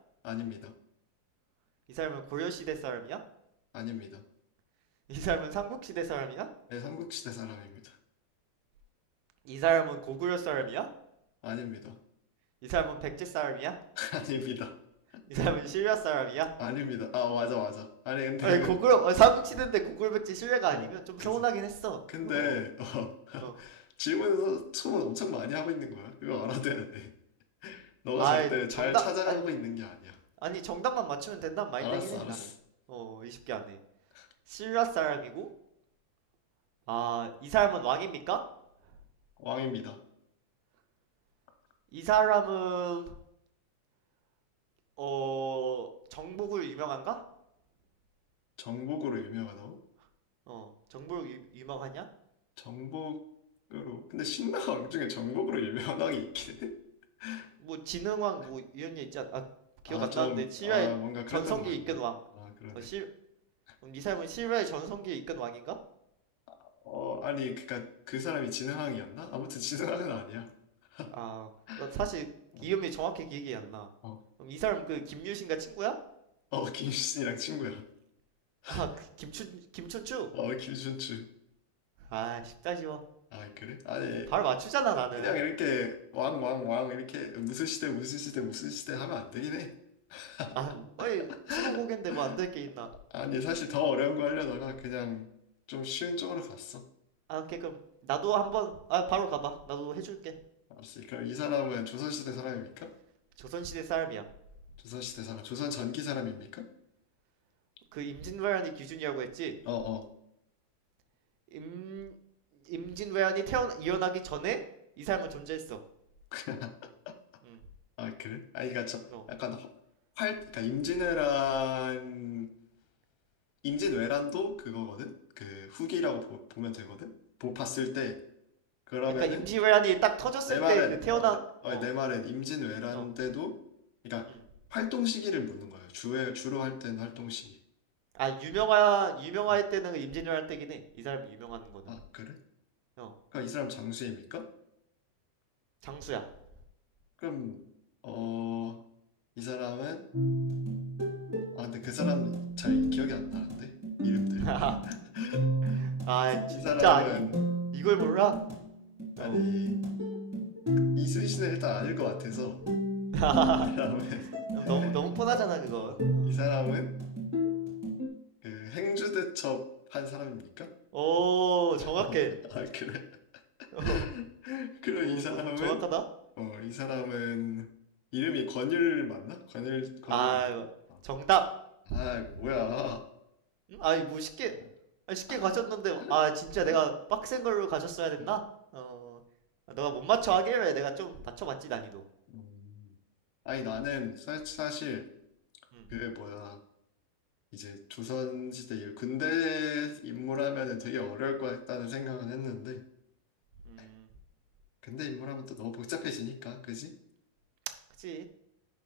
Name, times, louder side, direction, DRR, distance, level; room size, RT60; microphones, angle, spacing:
voice 1, 0.3-0.7 3.7-4.2 6.7-8.0 11.4-12.0 14.0-14.7 15.4-15.6 16.6-18.7 20.7-20.9 21.2-21.4 22.1-27.1 27.6-30.2 31.8-32.6 34.2-34.3 39.4-40.0 48.6-49.8 52.6-53.2 53.7-56.7 57.2-57.5 59.9-61.8 62.3-62.9 66.5-66.6 66.9-70.5 70.9-71.1 71.7-72.0 72.5-72.7 74.0-74.2 76.5-77.8 78.6-78.8 80.3-81.3 83.3-84.3 85.2-89.7 90.1-90.6 91.5-91.8 92.1-92.4 93.1-95.3 95.7-96.8 100.8-102.9 104.9-106.7 109.7-110.0 116.3-116.7 117.1-117.2 118.0-119.0 119.3-119.7 120.2-122.5 123.6-127.1 127.4-128.2 128.9-129.5 130.5-131.4 131.6-133.6 134.1-134.3 134.7-137.6 141.9-142.4 143.3-144.5 147.2-147.6 148.0-148.8 149.4-150.1 151.5-153.7 154.0-154.5 154.9-156.2 156.5-157.3 159.2-159.8 161.0-162.6 163.6-164.3 164.6-165.2 165.8-166.9 168.4-169.6 169.9-170.7 171.8-172.2 172.5-173.0 173.8-175.9 176.4-177.7 178.1-181.0 181.9-183.0 185.3-185.5 186.0-186.2 188.2-188.3 192.3-192.9 193.5-195.0 195.9-196.6 197.5-202.8 203.8-203.9 204.8-206.9, left 7 dB, 90° left, 7 dB, 3.4 m, -34 dB
voice 2, 1.9-3.2 5.1-6.5 9.5-10.9 12.6-13.7 15.3-16.5 18.4-22.5 23.4-23.5 28.2-28.5 28.8-29.4 30.4-32.2 32.9-33.8 34.5-35.5 36.9-38.4 41.9-43.1 45.0-47.2 50.5-52.1 57.6-59.4 59.9-60.9 61.3-62.2 62.8-63.1 63.8-65.8 71.2-71.5 71.8-72.3 72.6-73.9 74.4-75.9 78.7-80.3 82.1-83.0 84.3-85.3 90.6-92.9 97.3-97.8 98.1-100.3 103.4-104.2 107.9-109.6 111.5-112.1 112.7-114.6 115.0-115.8 117.5-117.6 119.1-119.2 129.2-131.4 131.7-131.9 132.9-133.0 138.2-141.8 143.0-143.1 145.8-146.2 154.4-154.8 155.8-157.2 157.7-158.4 159.2-159.4 163.1-163.7 164.5-166.3 170.9-172.3 173.7-174.0 175.0-176.0 180.1-180.7 181.0-181.4 181.9-182.0 183.7-184.5 185.1-188.4 188.7-189.2 189.7-192.0 195.7-195.9 203.7-204.1 208.0-208.3, right 9 dB, 80° right, 7 dB, 2.8 m, -30 dB
sound 1, 150.1-168.1, right 1 dB, 20° right, 0.4 m, -32 dB
7.7 x 5.4 x 3.9 m, 0.78 s
omnidirectional pair, 5.6 m